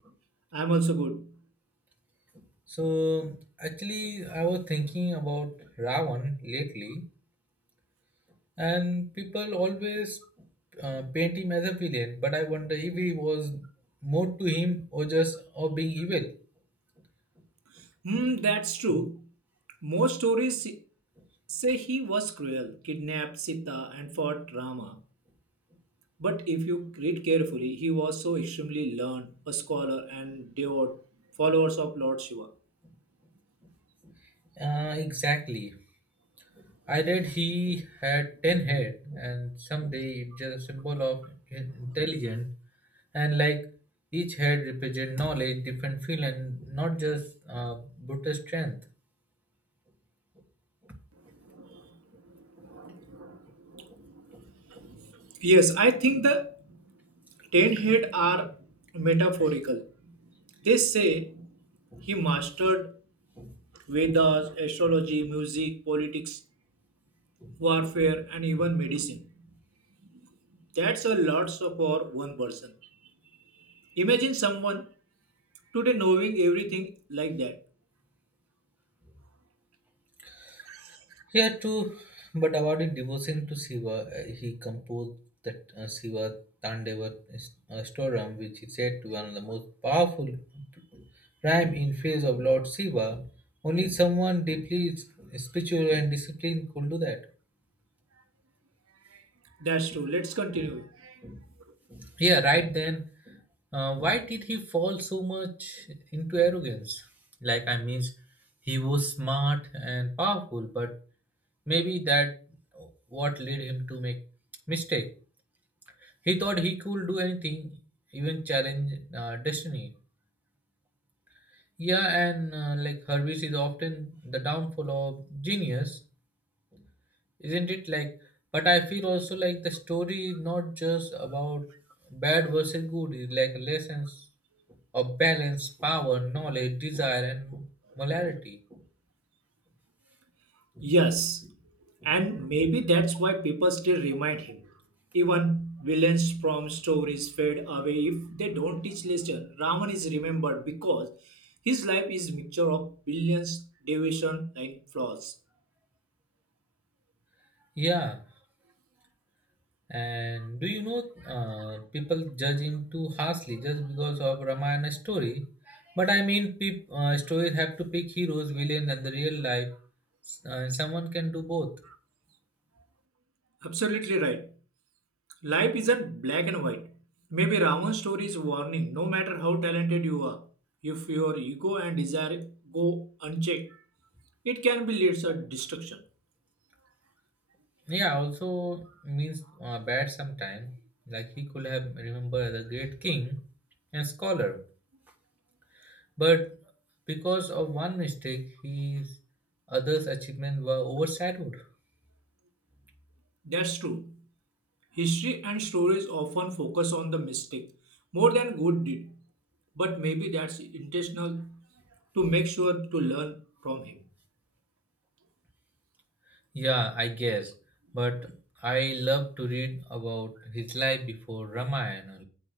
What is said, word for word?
I'm also good. So actually, I was thinking about Ravan lately, and people always uh, paint him as a villain. But I wonder if he was more to him or just of being evil. Hmm, that's true. Most stories say he was cruel, kidnapped Sita, and fought Rama. But if you read carefully, he was so extremely learned, a scholar, and devout followers of Lord Shiva. Uh, exactly. I read he had ten head, and someday it's just a symbol of intelligence, and like each head represent knowledge, different feel, and not just uh, brutal strength. Yes, I think the ten head are metaphorical. They say he mastered Vedas, astrology, music, politics, warfare, and even medicine. That's a lot for one person. Imagine someone today knowing everything like that. Yeah, too. But about the devotion to Shiva, uh, he composed that uh, Shiva Tandava uh, Storam, which is said to be one of the most powerful rhyme in praise of Lord Shiva. Only someone deeply spiritual and disciplined could do that. That's true. Let's continue. Yeah, right then. Uh, why did he fall so much into arrogance? Like, I mean, he was smart and powerful, but maybe that what led him to make mistake. He thought he could do anything, even challenge uh, destiny. Yeah, and uh, like Hermes is often the downfall of genius, isn't it? Like, but I feel also like the story is not just about bad versus good. It's like lessons of balance, power, knowledge, desire, and morality. Yes, and maybe that's why people still remind him. Even villains from stories fade away if they don't teach lesson. Raman is remembered because his life is mixture of billions, deviation, and flaws. Yeah, and do you know uh, people judge him too harshly just because of Ramayana story? But I mean, peop, uh, stories have to pick heroes, villains, and the real life. Uh, someone can do both. Absolutely right. Life isn't black and white. Maybe Raman's story is warning. No matter how talented you are, if your ego and desire go unchecked, it can be leads to destruction. Yeah, also means uh, bad sometime. Like he could have remembered as a great king and scholar, but because of one mistake, his others' achievements were overshadowed. That's true. History and stories often focus on the mistake more than good did, but maybe that's intentional to make sure to learn from him. Yeah, I guess. But I love to read about his life before Ramayana.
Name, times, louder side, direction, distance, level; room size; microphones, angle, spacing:
voice 1, 0.5-1.3 18.0-19.3 19.8-20.8 21.5-25.0 26.2-30.9 31.4-32.5 51.5-51.8 52.6-53.4 53.7-53.8 54.7-55.0 55.4-56.5 57.5-58.5 58.9-59.8 60.6-61.5 62.0-62.9 63.9-66.4 67.6-69.2 70.8-72.7 74.0-74.8 75.7-77.6 80.7-80.8 99.6-101.2 140.8-141.5 142.0-144.6 145.1-151.1 151.7-155.3 173.6-174.5 175.4-176.9 177.3-180.4 180.8-183.7 184.4-186.0 203.4-204.2 205.0-207.7 208.1-209.2 209.8-211.6 212.1-213.3 213.6-214.0, right 3 dB, 75° right, 1.0 m, -27 dB
voice 2, 2.7-5.5 5.8-7.0 8.6-10.2 10.8-13.6 14.0-16.3 18.9-19.0 34.6-35.7 36.9-42.5 43.1-43.6 44.1-48.8 61.9-62.0 63.4-63.5 67.4-67.5 80.2-80.6 81.3-85.1 85.4-86.3 86.6-90.4 90.9-91.0 91.4-93.2 93.6-97.2 101.2-101.4 101.9-103.4 103.7-105.9 106.1-107.0 107.4-108.1 108.7-110.9 111.7-112.3 112.7-114.2 114.7-115.1 116.0-117.7 118.1-119.9 121.8-126.0 127.4-128.1 128.5-131.6 132.1-134.2 134.9-137.6 138.0-138.8 140.8-140.9 157.8-158.2 159.9-169.7 170.3-171.7 187.9-190.7 191.1-193.4 193.9-194.6 195.8-196.5 197.1-199.2 199.7-201.6 216.5-217.5 217.9-218.2 218.6-222.2, right 1 dB, 10° right, 1.4 m, -29 dB
8.4 x 4.9 x 6.4 m
head